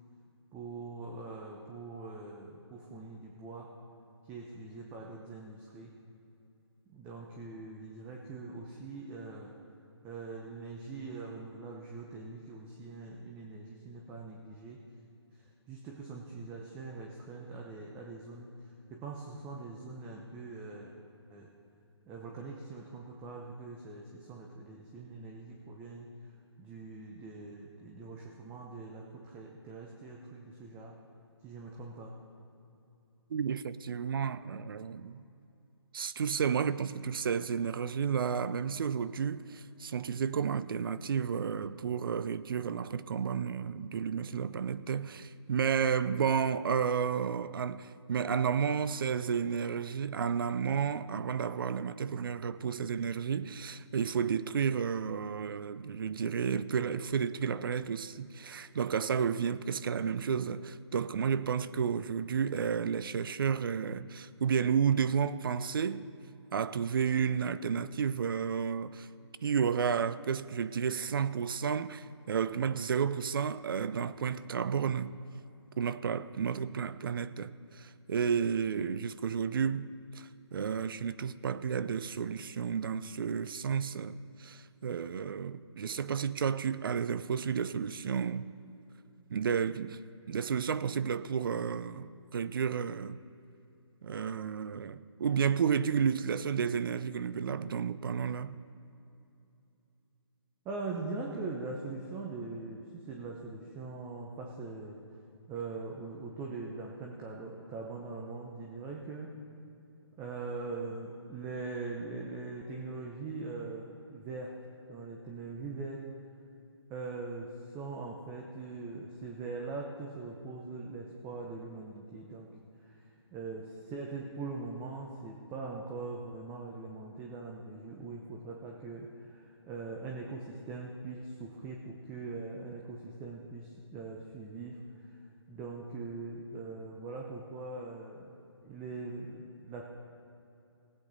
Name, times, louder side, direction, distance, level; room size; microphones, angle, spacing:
voice 1, 0.5-3.7 4.3-5.9 6.9-9.5 10.0-14.8 15.3-20.9 21.3-21.5 22.1-26.1 26.6-31.0 31.4-32.2 100.6-105.2 105.5-109.3 110.2-114.5 114.9-116.0 116.9-122.5 122.8-135.1 135.5-138.3 138.6-139.8, right 3 dB, 10° right, 0.7 m, -42 dB
voice 2, 33.3-35.2 35.9-66.1 66.5-69.1 69.4-75.2 75.8-79.9 80.1-88.5 89.3-90.0 90.3-93.2 94.0-98.6, right 7 dB, 50° right, 0.5 m, -32 dB
19.5 x 8.3 x 4.0 m
hypercardioid pair, 160°, 15 cm